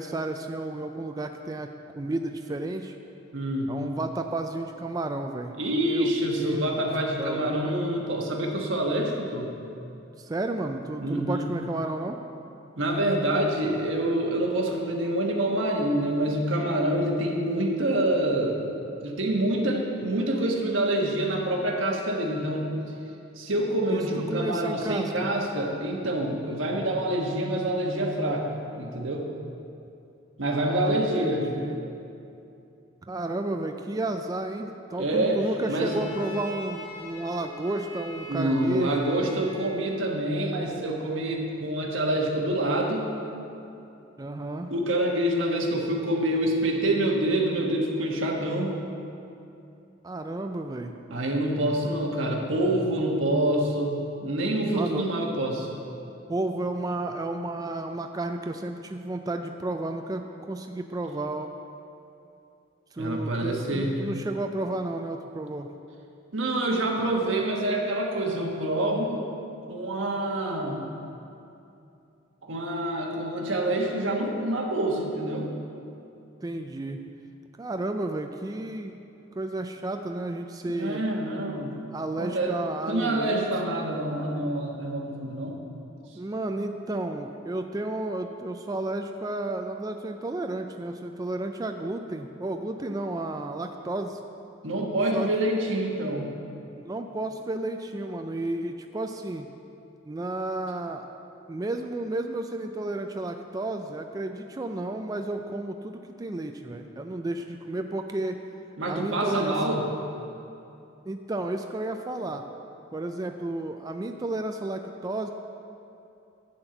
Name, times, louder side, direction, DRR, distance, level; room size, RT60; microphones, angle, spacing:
voice 1, 0.0-2.9 3.7-5.5 5.8-6.1 6.4-6.6 7.2-7.5 10.2-12.2 23.9-24.0 24.3-25.3 30.5-31.8 33.1-39.1 44.2-44.7 50.0-50.9 54.7-55.0 56.3-61.5 62.9-65.7 76.4-77.0 77.6-79.0 79.4-81.0 81.9-83.5 86.2-94.2 95.1-95.3 96.8-99.5 100.1-101.1 101.5-108.4 108.9-109.6 111.1-112.4 112.9-115.3, right 2 dB, 20° right, 5 dB, 0.3 m, -32 dB
voice 2, 3.3-3.7 5.6-9.6 11.0-11.5 12.8-18.6 19.0-22.7 23.4-29.2 30.4-31.5 35.0-35.4 35.7-36.0 38.3-43.0 44.7-48.8 51.1-55.7 63.0-64.0 66.3-69.2 69.7-70.8 72.4-75.5 80.6-81.8 82.2-82.5 82.9-85.6 94.6-96.3 108.8-109.8, right 1 dB, 90° right, 0 dB, 1.3 m, -26 dB
Bowed string instrument, 35.6-40.2, equal, 85° left, 1.0 m, -42 dB
11.0 x 4.4 x 7.7 m, 2.7 s
head